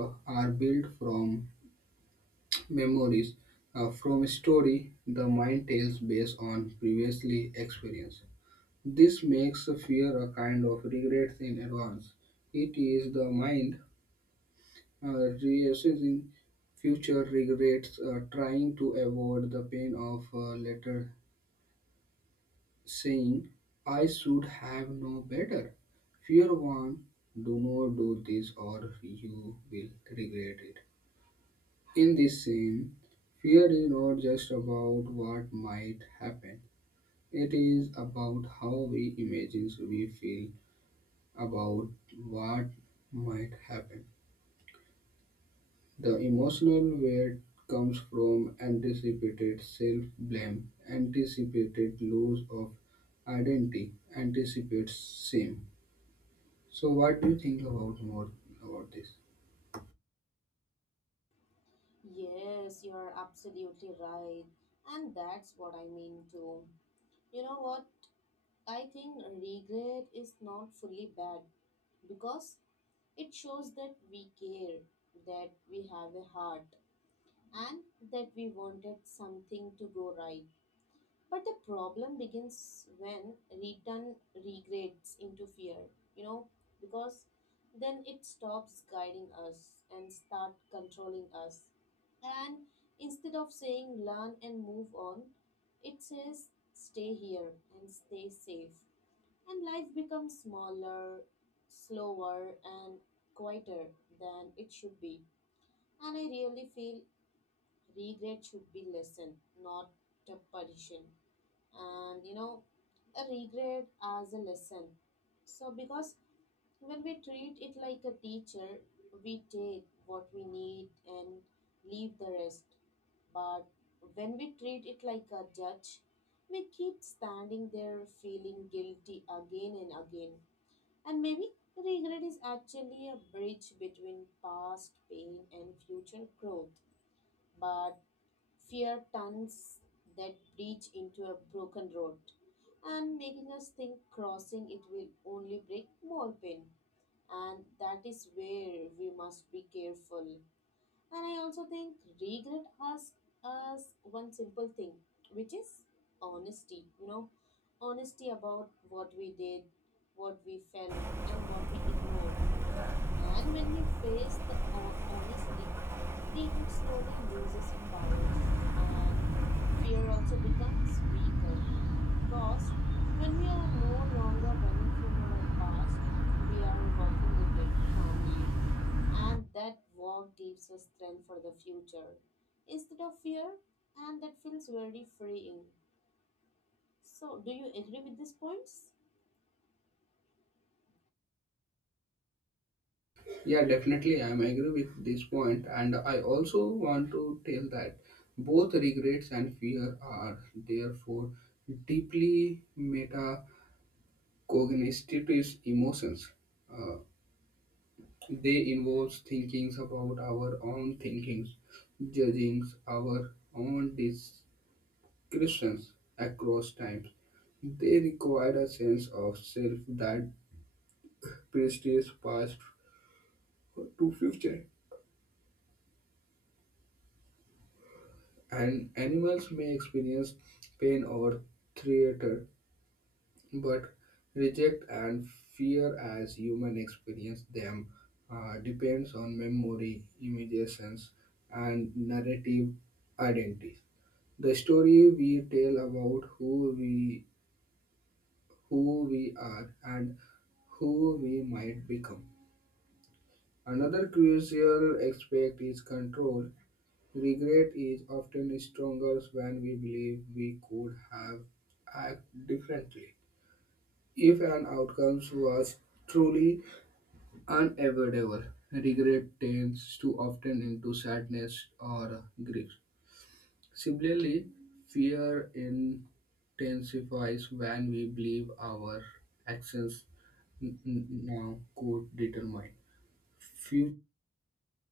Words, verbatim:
are built from memories uh, from a story the mind tells based on previously experience. This makes fear a kind of regret in advance. It is the mind uh, reassessing future regrets, uh, trying to avoid the pain of uh, later saying, I should have known better. Fear one, do not do this or you will regret it. In this scene, fear is not just about what might happen. It is about how we imagine we feel about what might happen. The emotional weight comes from anticipated self-blame, anticipated loss of identity, anticipated shame. So, what do you think about more about this? Yes, you're absolutely right. And that's what I mean too. You know what? I think regret is not fully bad because it shows that we care, that we have a heart, and that we wanted something to go right. But the problem begins when return regrets into fear, you know, because then it stops guiding us and start controlling us. And instead of saying learn and move on, it says stay here and stay safe. And life becomes smaller, slower, and quieter than it should be. And I really feel regret should be lesson, not a punishment. And you know, a regret as a lesson. So because when we treat it like a teacher, we take what we need and leave the rest. But when we treat it like a judge, we keep standing there feeling guilty again and again. And maybe regret is actually a bridge between past pain and future growth. But fear turns that bridge into a broken road and making us think crossing it will only bring more pain. And that is where we must be careful. And I also think regret asks us one simple thing, which is honesty. You know, honesty about what we did, what we felt, and what we ignored. And when we face the ho- honesty, regret slowly loses power, and fear also becomes weaker. Because when we are no longer running from our past, we are walking with it calmly. And that walk gives us strength for the future instead of fear, and that feels very freeing. So, do you agree with these points? Yeah, definitely, I am agree with this point, and I also want to tell that both regrets and fear are therefore deeply meta cognitive emotions. Uh, they involve thinkings about our own thinkings, judging our own descriptions across times. They require a sense of self that precedes past to future. And animals may experience pain or theater, but reject and fear as human experience them uh, depends on memory, imaginations, and narrative identities. The story we tell about who we who we are and who we might become. Another crucial aspect is control. Regret is often stronger when we believe we could have acted differently. If an outcome was truly unavoidable, regret tends to often into sadness or grief. Similarly, fear intensifies when we believe our actions n- n- now could determine future.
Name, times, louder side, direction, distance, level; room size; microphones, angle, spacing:
voice 1, 0.0-1.4 2.5-3.3 3.7-8.2 8.8-12.0 12.5-13.8 14.7-16.3 16.8-21.1 22.9-23.5 23.9-25.7 26.2-27.0 27.3-30.7 31.9-32.9 33.4-36.6 37.3-40.5 41.3-42.7 43.1-44.0 46.0-47.4 47.7-52.7 53.3-55.6 56.7-59.1 193.3-201.3 201.7-203.4 204.5-206.3 206.7-207.0 208.2-214.3 215.3-215.9 216.2-217.0 217.6-220.3 221.2-222.7 223.8-224.6 227.9-228.1 228.5-230.3 230.8-231.4 231.8-232.4 233.5-233.9 234.3-237.8 238.3-241.1 241.5-242.7 243.2-243.7 244.4-247.2 248.7-250.1 250.7-252.2 253.7-256.5 257.1-261.4 261.9-263.1 264.2-265.7 266.1-266.8 267.5-272.6 273.1-273.2 273.7-276.0 276.6-279.2 279.5-280.0 280.6-282.7 283.6-283.9, right 2 dB, 45° right, 1.3 m, -31 dB
voice 2, 62.0-64.5 64.8-66.7 67.3-67.8 68.7-71.4 72.0-72.5 73.2-74.8 75.1-76.6 77.5-80.4 81.3-85.9 86.2-86.4 86.8-87.2 87.7-91.6 92.2-92.6 93.0-95.3 95.8-96.4 96.9-98.7 99.5-101.2 101.7-103.0 103.4-105.2 106.0-107.0 107.9-109.9 110.3-111.1 111.7-112.6 113.1-114.9 115.5-116.1 116.8-121.4 121.8-122.6 123.3-123.6 124.0-126.0 126.5-130.4 131.0-131.5 131.8-136.7 137.5-137.9 138.7-139.6 140.1-142.1 142.6-146.7 147.3-150.4 151.1-153.1 153.4-155.0 155.3-155.6 156.2-157.3 157.8-159.6 160.2-162.4 163.2-165.7 166.3-168.4 168.7-169.3 169.8-171.6 172.3-172.7 173.2-176.0 176.4-178.5 179.1-182.2 182.7-183.6 183.9-185.7 187.2-188.8, left 3 dB, 30° left, 0.8 m, -43 dB
Rain, 160.9-169.9, right 1 dB, 10° right, 0.3 m, -35 dB
sound 1, 168.0-179.4, equal, 90° right, 1.3 m, -30 dB
4.1 x 3.0 x 2.4 m
head